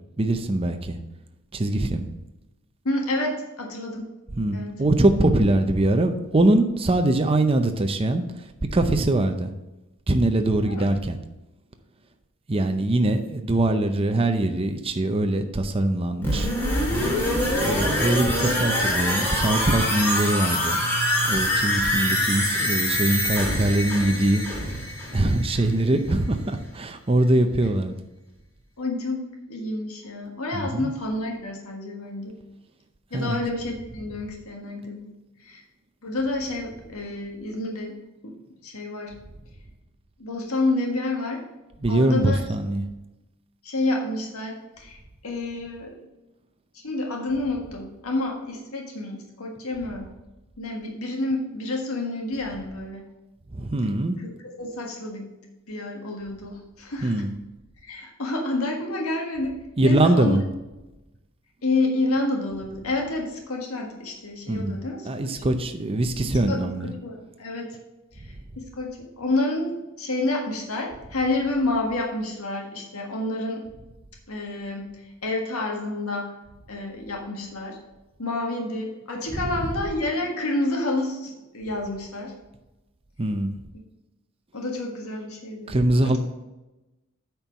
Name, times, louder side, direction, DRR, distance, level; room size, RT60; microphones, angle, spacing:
voice 1, 0.2-1.0 1.5-2.1 4.3-9.5 10.1-11.2 12.5-16.5 16.9-17.1 17.6-20.8 21.2-24.4 25.1-28.0 30.5-30.9 33.1-33.4 41.8-42.8 53.5-54.2 57.0-57.3 59.8-60.4 64.5-66.9 79.3-79.8 83.2-83.6 85.7-86.2, right 1 dB, 25° right, 6 dB, 0.6 m, -23 dB
voice 2, 2.8-4.1 4.5-4.8 10.6-10.9 28.8-32.3 33.1-35.1 35.4-35.6 36.0-38.0 38.2-38.4 38.6-39.1 40.2-41.4 41.9-42.4 43.6-45.0 45.2-45.9 46.8-50.1 50.6-53.0 54.2-55.3 55.7-57.2 57.8-60.4 61.6-65.4 66.2-67.8 68.1-73.6 74.3-76.3 76.7-77.8 78.2-82.3 84.5-85.7 86.0-86.2, left 2 dB, 85° left, 0 dB, 1.6 m, -29 dB
sound 1, 16.2-25.9 26.3-26.4, left 1 dB, 10° left, 2.4 m, -25 dB
8.9 x 4.6 x 5.7 m, 1.0 s
head